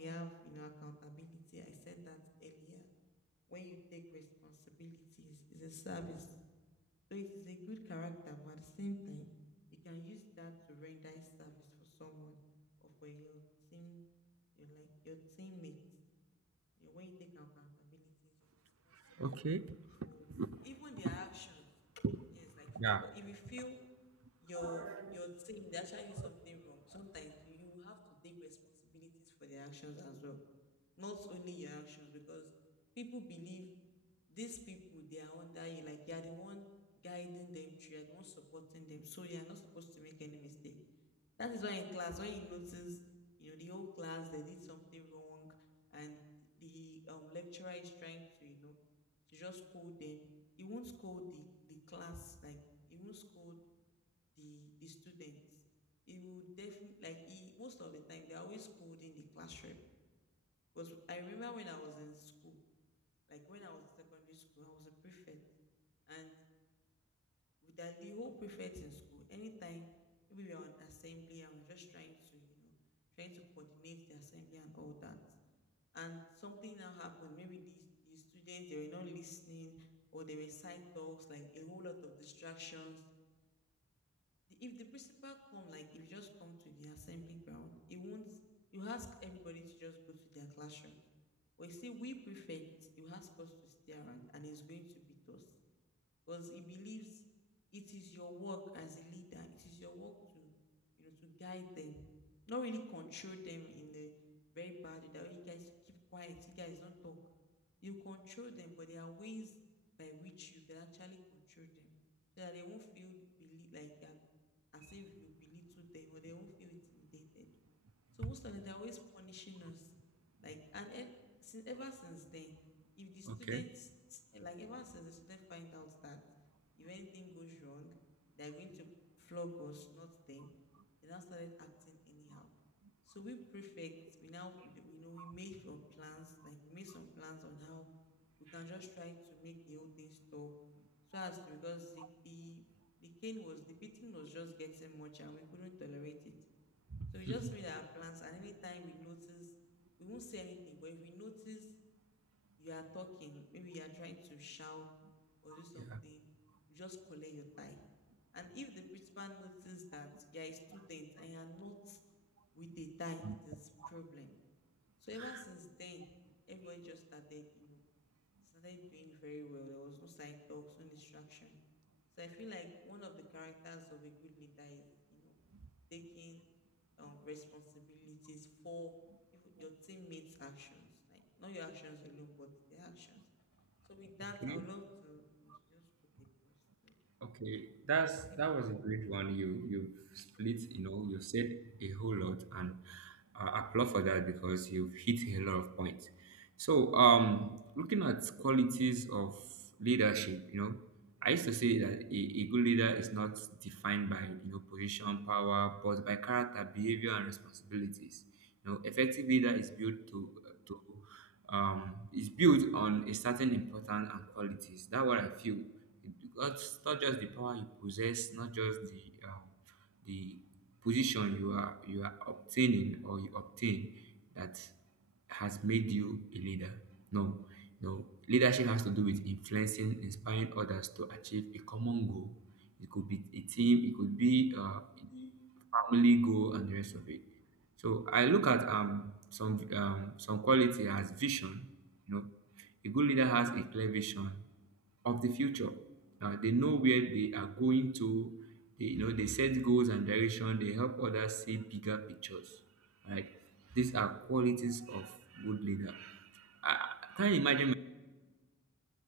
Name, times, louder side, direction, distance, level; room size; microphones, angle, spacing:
voice 1, 0.0-2.9 3.5-6.3 7.1-9.3 9.8-12.4 13.0-13.4 13.7-14.0 14.6-15.7 16.8-18.3 19.3-19.4 19.9-20.2 20.6-21.7 22.0-22.1 22.3-22.7 23.0-23.8 24.4-28.6 28.8-30.4 31.0-32.5 33.0-33.7 34.3-36.6 37.0-40.8 41.4-43.0 43.4-45.5 45.9-46.2 46.6-48.7 49.3-50.2 50.6-52.6 52.9-53.6 54.4-55.4 56.1-59.8 60.7-62.6 63.3-65.4 66.1-66.3 67.6-69.9 70.3-72.7 73.2-75.2 75.9-79.9 80.1-83.0 84.6-88.3 88.7-91.0 91.6-92.6 93.0-94.8 95.3-95.4 96.3-97.2 97.7-100.5 101.0-102.0 102.5-104.1 104.5-107.2 107.8-109.5 110.0-111.9 112.4-114.2 114.7-117.5 118.2-119.8 120.4-121.1 121.4-122.5 123.0-126.2 126.8-127.9 128.4-128.9 129.2-130.5 131.0-132.5 133.1-133.9 134.2-137.9 138.5-140.5 141.1-142.6 143.0-146.3 147.1-149.5 150.0-151.7 152.6-154.9 155.4-156.3 156.7-157.8 158.3-162.0 162.5-164.3 165.0-166.1 166.5-167.8 168.5-171.6 172.2-175.3 175.9-176.4 177.0-178.9 179.3-183.2 183.9-185.8 186.2-186.5 186.8-186.9 188.2-188.4 210.2-210.3 234.5-234.6 235.1-235.3 236.9-237.2, left 1 dB, 50° left, 3.1 m, -50 dB
voice 2, 19.2-19.8 20.3-20.5 22.0-22.2 22.7-23.1 24.6-24.9 118.2-118.3 123.3-123.6 146.9-147.1 155.9-156.0 163.3-163.4 184.4-184.6 187.2-196.0 196.6-199.4 199.8-200.8 201.2-207.4 207.7-208.1 208.6-215.7 216.0-219.5 220.1-220.4 220.8-224.0 224.4-224.7 225.3-226.8 227.1-227.5 227.8-232.3 232.8-235.1 235.7-237.2 237.8-241.7 242.1-242.3 242.8-244.4 245.0-245.8 246.2-248.5 248.8-252.5 253.0-253.3 253.7-256.2 256.6-257.7, right 4 dB, 80° right, 0.7 m, -34 dB
23.0 x 21.5 x 6.6 m
head